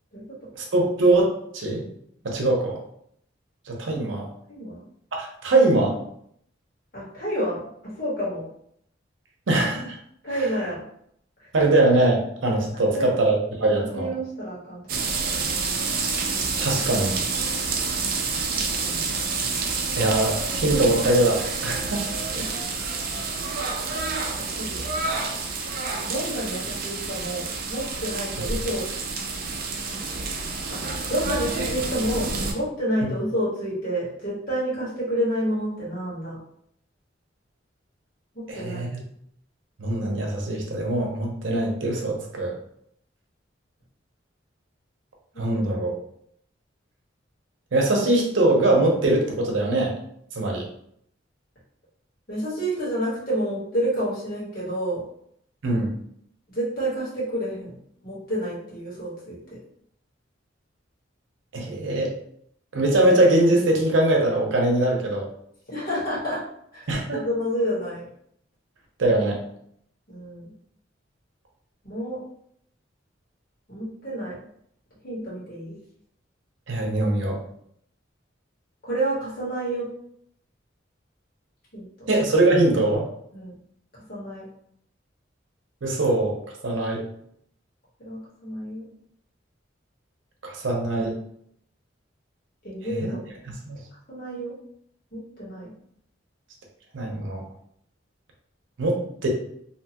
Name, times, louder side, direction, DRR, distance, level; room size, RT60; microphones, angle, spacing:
voice 1, 0.6-1.8 2.2-2.8 3.7-4.3 5.1-6.0 9.5-9.9 11.5-14.1 16.6-17.2 20.0-22.1 38.5-39.0 39.8-42.5 45.4-45.9 47.7-49.9 50.3-50.7 55.6-55.9 61.5-62.1 62.7-65.2 66.9-67.2 69.0-69.4 76.7-77.4 82.1-83.0 85.8-86.4 86.6-87.1 90.4-91.2 92.9-93.2 93.5-93.8 96.9-97.4 98.8-99.3, right 2 dB, 90° right, 0 dB, 0.7 m, -22 dB
voice 2, 4.5-4.8 6.9-8.4 10.2-10.8 12.9-13.0 13.9-15.2 18.5-19.0 22.3-22.5 24.4-24.8 26.0-28.8 29.9-30.0 30.7-30.8 31.1-32.3 32.5-36.4 38.3-38.8 45.3-45.7 52.3-55.0 56.5-57.7 58.0-59.6 65.7-66.4 66.7-68.0 70.1-70.5 71.8-72.2 73.7-74.4 75.0-75.7 78.8-79.9 81.7-82.1 83.3-83.5 83.9-84.4 88.0-88.9 92.6-93.0 94.1-94.5 95.1-95.7, equal, 50° left, -7 dB, 1.4 m, -29 dB
Oxford Rain, 14.9-32.5, right 4 dB, 50° right, 0.4 m, -28 dB
2.8 x 2.2 x 2.8 m, 0.70 s
head